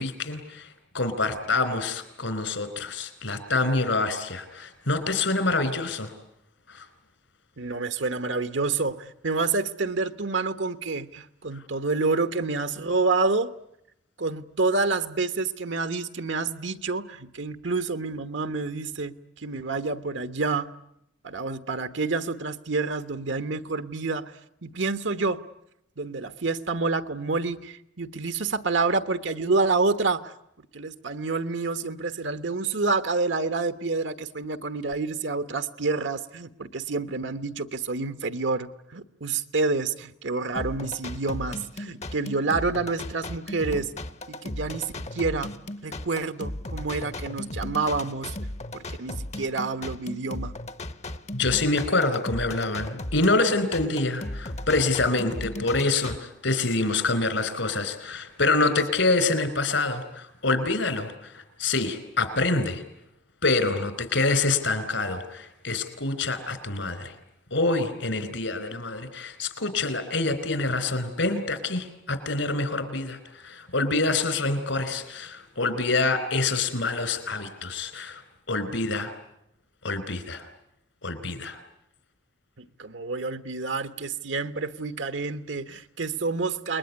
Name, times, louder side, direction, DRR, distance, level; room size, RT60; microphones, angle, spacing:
voice 1, 0.0-6.1 6.7-6.9 51.3-62.8 63.4-67.1 67.5-78.2 78.5-79.1 79.8-80.4 81.0-81.6, left 3 dB, 75° left, 11 dB, 4.4 m, -26 dB
voice 2, 7.6-13.5 14.2-20.7 21.2-24.3 24.6-25.4 26.0-30.3 30.7-43.9 44.3-45.5 45.8-48.4 48.7-50.5 82.6-86.8, right 3 dB, 70° right, 11 dB, 1.3 m, -28 dB
sound 1, 40.6-56.2, left 1 dB, 35° left, 1.0 m, -36 dB
29.0 x 21.5 x 9.6 m, 0.80 s
head